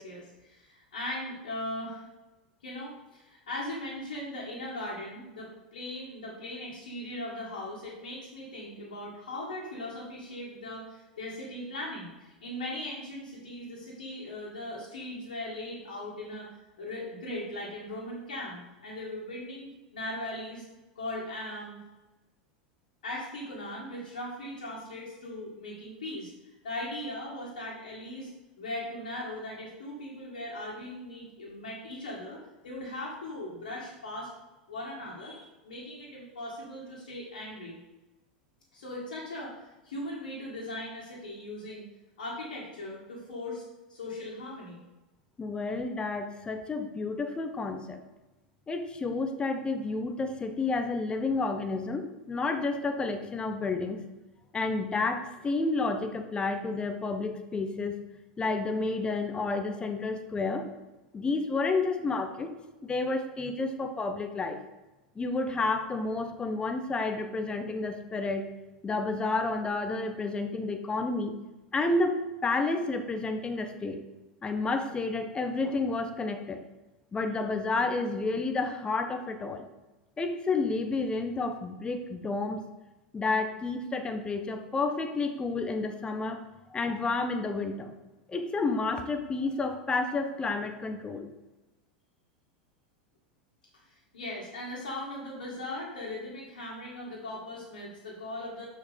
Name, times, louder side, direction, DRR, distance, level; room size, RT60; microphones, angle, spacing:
voice 1, 0.0-2.0 2.6-20.7 21.0-21.8 23.0-26.3 26.6-28.3 28.6-32.4 32.6-34.3 34.7-37.8 38.7-41.8 42.2-44.8 93.8-98.7, left 1 dB, 80° left, -6 dB, 2.1 m, -39 dB
voice 2, 45.4-48.0 48.7-54.0 54.5-58.0 58.4-60.7 61.1-62.5 62.8-64.6 65.1-68.4 68.8-71.3 71.7-74.0 74.4-76.6 77.1-79.6 80.2-82.6 83.1-86.4 86.7-87.9 88.3-91.3, left 3 dB, 20° left, 7 dB, 1.1 m, -30 dB
6.3 x 5.3 x 5.2 m, 1.1 s
hypercardioid pair, 90°, 4 cm